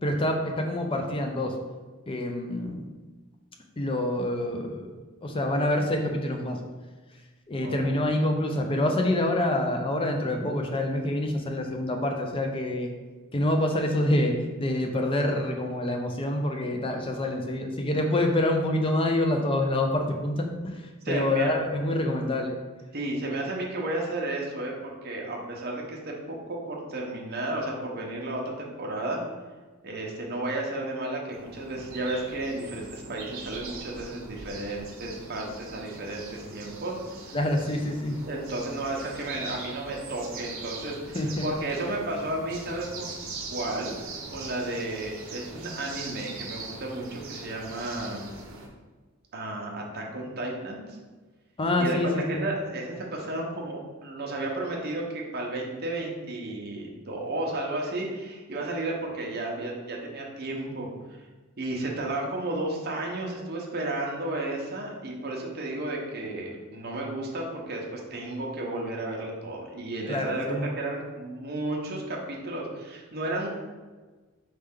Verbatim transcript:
Pero está, está como partida en dos. Em, lo, o sea, van a haber seis capítulos más. Eh, terminó ahí inconclusa, pero va a salir ahora, ahora dentro de poco, ya el mes que viene ya sale la segunda parte, o sea que, que no va a pasar eso de, de perder como la emoción, porque ta, ya sale enseguida. Si quieres puedes esperar un poquito más y ver las dos, las dos partes juntas, Se pero me, ha- es muy recomendable. sí, se me hace a mí que voy a hacer eso, ¿eh? Porque a pesar de que esté poco por terminar, o sea, por venir la otra temporada, este, no vaya a ser de mala que muchas veces, ya ves que en diferentes países salen muchas veces en diferentes partes a diferentes tiempos. Claro, sí, sí, sí. Entonces no va a ser que me- a mí no me toque, entonces, porque eso me pasó a mí, ¿sabes con cuál? Con la de, es un anime que me gusta mucho que se llama ah, Attack on Titans. Ah, Y de sí, sí, cuenta que esa, sí. esa se pasaron como, nos habían prometido que para el dos mil veintidós, algo así, iba a salir porque ya había, ya tenía tiempo. Y se tardaron como dos años, estuve esperando esa, y por eso te digo de que no me gusta porque después tengo que volver a verla todo. Y en esa Claro, de sí. cuenta que eran muchos capítulos, no eran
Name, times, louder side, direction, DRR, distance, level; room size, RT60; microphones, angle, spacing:
voice 1, 0.0-1.6 2.1-2.9 3.8-4.9 5.2-6.6 7.5-12.9 13.3-20.7 21.1-22.5 37.3-38.2 41.1-41.5 51.6-52.4 70.1-70.7, left 1 dB, 25° left, 3 dB, 0.5 m, -26 dB
voice 2, 7.6-8.0 21.0-21.5 22.9-29.2 29.8-37.4 38.2-41.2 41.4-43.1 43.5-44.0 44.3-48.4 49.3-51.0 51.8-61.2 61.6-73.5, right 2 dB, 50° right, -1 dB, 0.9 m, -33 dB
sound 1, 31.3-48.7, right 3 dB, 80° right, 0.8 m, -41 dB
4.2 x 3.4 x 3.6 m, 1.3 s
head